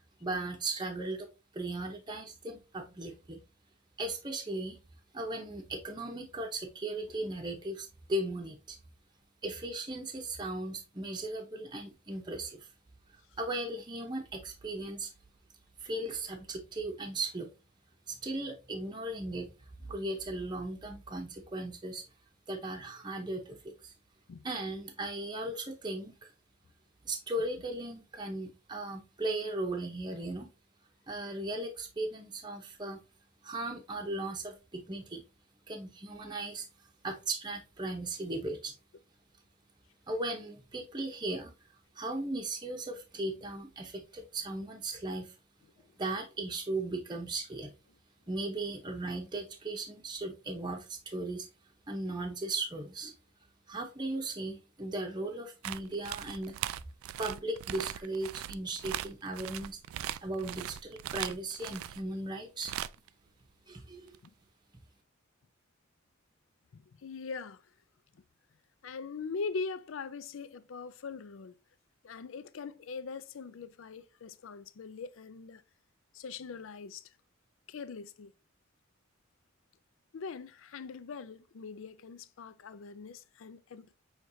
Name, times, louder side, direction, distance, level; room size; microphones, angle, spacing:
voice 1, 0.2-1.3 1.5-3.4 4.0-4.8 5.1-8.8 9.4-12.7 13.4-15.1 15.8-17.5 18.1-19.5 19.9-22.1 22.5-23.9 24.4-26.3 27.0-30.5 31.1-33.0 33.4-35.2 35.7-36.7 37.0-38.7 40.1-41.5 41.9-45.3 46.0-47.7 48.3-51.5 51.9-53.1 53.7-56.5 57.2-59.8 60.2-62.7 63.7-64.2, right 2 dB, 20° right, 0.8 m, -37 dB
sound 1, 55.6-62.1 62.6-63.1 64.1-64.3, right 11 dB, 90° right, 0.3 m, -39 dB
voice 2, 66.7-67.6 68.8-71.6 72.0-75.6 76.1-77.1 77.7-78.3 80.1-84.0, left 4 dB, 70° left, 0.4 m, -42 dB
6.4 x 3.2 x 2.6 m
head